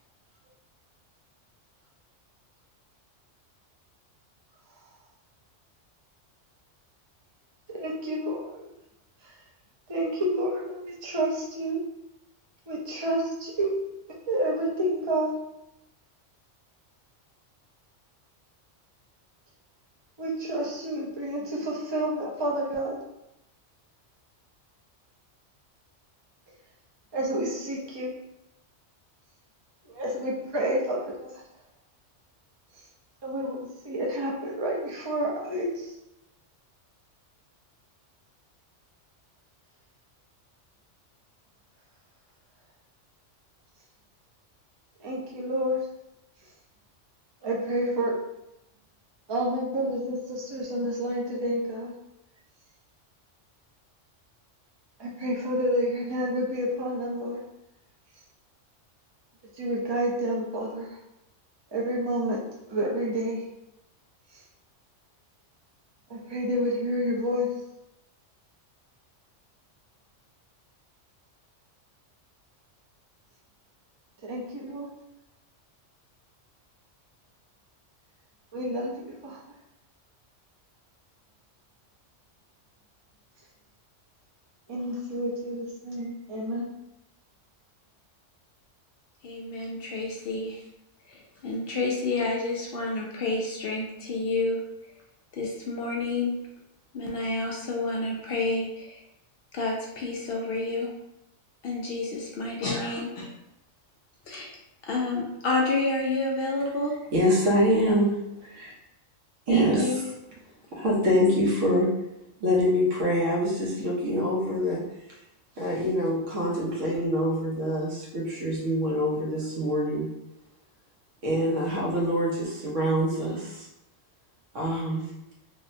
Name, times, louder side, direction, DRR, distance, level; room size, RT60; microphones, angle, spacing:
voice 1, 7.7-8.7 9.2-9.3 9.9-11.8 12.7-13.9 14.3-15.3 20.2-23.0 27.1-28.1 29.8-31.4 33.2-36.0 45.0-45.8 47.4-48.2 49.3-51.9 55.0-57.4 59.6-61.0 61.7-63.5 64.3-64.4 66.1-67.6 74.2-74.9 78.5-79.4 84.7-86.7, equal, 35° right, -3 dB, 0.4 m, -29 dB
voice 2, 89.2-90.6 91.1-94.6 95.3-96.3 96.9-99.0 99.5-100.9 101.6-103.3 104.3-104.5 104.9-106.9 109.5-110.0, left 3 dB, 60° left, -1 dB, 0.7 m, -29 dB
voice 3, 107.1-108.1 108.4-108.7 109.5-109.9 110.7-111.9 112.4-114.8 115.6-120.1 121.2-123.7 124.5-125.0, equal, 85° right, -4 dB, 1.2 m, -25 dB
3.5 x 2.1 x 2.6 m, 0.87 s
omnidirectional pair, 1.3 m